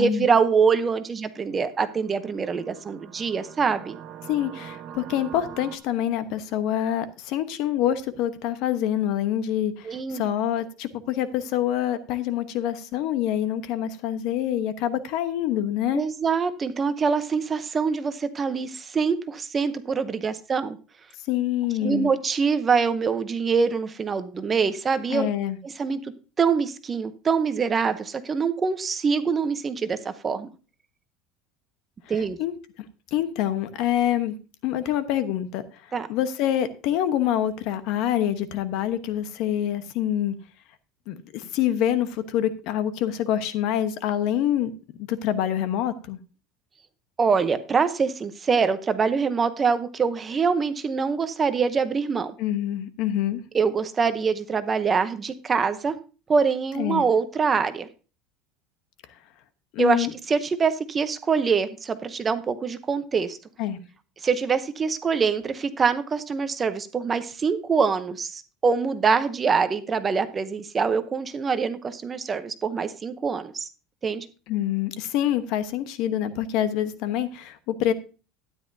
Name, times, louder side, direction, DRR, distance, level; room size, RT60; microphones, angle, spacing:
voice 1, 0.0-4.0 9.8-10.2 15.9-20.8 21.8-25.3 25.6-26.1 26.4-30.5 32.1-32.4 35.9-36.1 47.2-52.3 53.5-56.0 56.3-57.9 59.8-63.4 64.2-73.7 74.0-74.3, right 5 dB, 20° right, 11 dB, 0.8 m, -24 dB
sound 1, 1.8-5.8, right 9 dB, 45° right, 1.0 m, -43 dB
voice 2, 4.3-16.0 21.3-22.1 25.1-25.6 32.4-32.5 33.1-34.3 34.6-40.3 41.1-44.7 45.0-46.2 52.4-53.4 56.8-57.0 59.7-60.1 63.6-63.8 74.5-77.9, left 11 dB, 55° left, 11 dB, 1.0 m, -26 dB
12.5 x 10.0 x 2.7 m, 0.34 s
cardioid pair, 155°, 0 cm